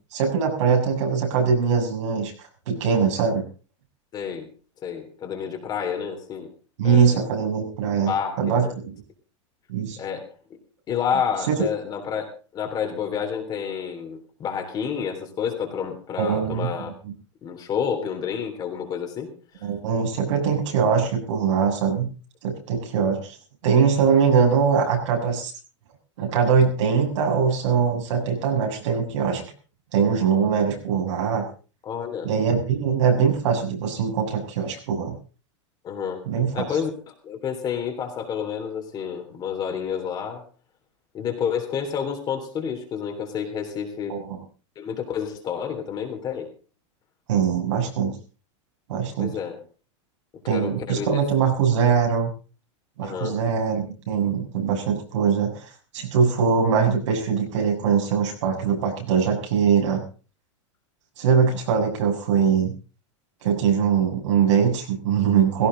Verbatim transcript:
Sempre na praia tem aquelas academiazinhas pequenas, sabe? Sei, sei. Academia de praia, né? Assim, Isso, é, academia de praia. É parques, né? bacana. Isso. É, e lá Sempre né, na praia, na praia de Boa Viagem tem barraquinha, essas coisas pra, trom- pra tomar tem, um chopp, um drink, alguma coisa assim? tem- sempre tem quiosque por lá, sabe? Sempre tem quiosque. Tem, se eu não me engano, a a cada, a cada oitenta ou são setenta metros tem um quiosque. Tem os números por lá. E Olha. aí é bem, é bem fácil de você encontrar quiosque por lá. Uhum. Bem fácil. Depois eu pensei em ir passar pelo menos assim umas horinhas lá e depois conhecer alguns pontos turísticos, né? Que eu sei que Recife tem muita coisa histórica também, não tem? Tem bastante, Pois bastante. é, eu quero, Tem quero ir principalmente o nesse. Marco Zero. Marco Aham. Zero, tem, tem bastante coisa. Se tu for mais do perfil de querer conhecer os parques do Parque da Jaqueira. Você lembra que eu te falei que eu fui, que eu tive um, um date, um encontro?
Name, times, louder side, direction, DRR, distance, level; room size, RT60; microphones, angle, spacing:
voice 1, 0.1-2.3 2.7-3.5 6.8-9.0 9.7-10.0 11.5-11.6 16.2-16.7 17.0-17.1 19.6-22.1 22.4-23.4 23.6-25.5 26.2-29.4 29.9-31.5 32.2-35.2 36.3-36.6 44.1-44.4 47.3-48.2 48.9-49.4 50.5-52.3 53.0-55.7 55.9-60.0 61.2-62.7 63.4-65.7, right 6 dB, 75° right, 1 dB, 7.1 m, -22 dB
voice 2, 4.1-4.5 4.8-6.5 6.8-7.2 8.1-8.7 10.0-10.3 10.9-16.9 17.4-19.3 31.8-32.3 35.8-36.2 36.5-36.9 37.2-40.4 41.1-44.2 44.7-46.5 49.2-49.6 50.5-51.2 53.0-53.4, left 7 dB, 25° left, 4 dB, 3.4 m, -29 dB
17.0 x 16.5 x 3.9 m, 0.36 s
supercardioid pair, 150°, 16 cm